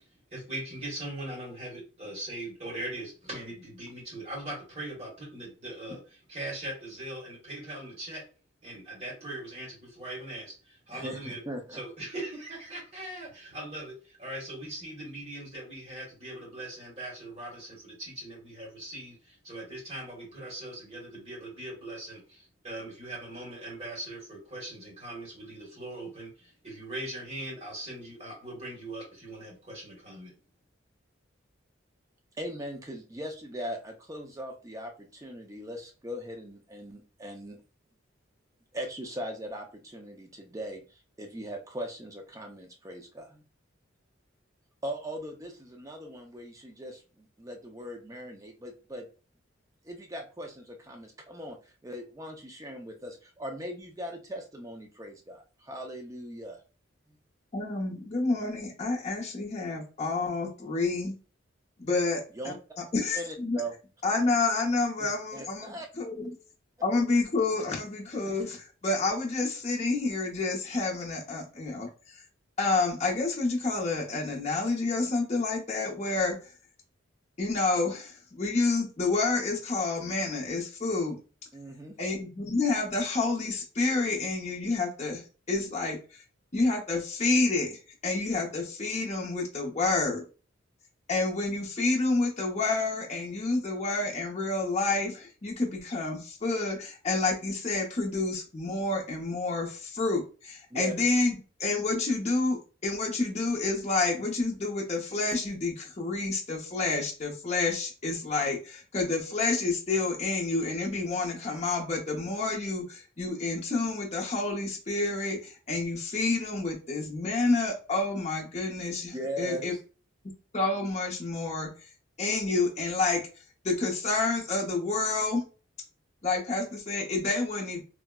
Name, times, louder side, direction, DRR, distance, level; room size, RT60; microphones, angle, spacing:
voice 1, 0.3-8.2 8.6-11.4 11.7-30.3, right 1 dB, 30° right, -4 dB, 1.2 m, -40 dB
voice 2, 10.9-11.8 32.4-37.6 38.7-40.8 41.2-43.4 44.8-49.1 49.8-56.6 62.3-62.5 63.1-63.7 65.0-65.9 81.5-82.0 100.7-100.9 119.1-119.6, equal, 15° right, 3 dB, 0.4 m, -39 dB
voice 3, 57.5-61.1 61.8-62.6 62.9-63.6 64.0-66.3 66.8-71.9 72.1-72.2 72.6-76.4 77.4-81.2 82.0-86.2 86.5-90.2 91.1-101.3 101.6-119.7 120.5-121.7 122.2-123.2 123.6-125.4 126.2-127.8, left 3 dB, 35° left, -1 dB, 0.6 m, -29 dB
3.6 x 2.0 x 2.2 m, 0.36 s
head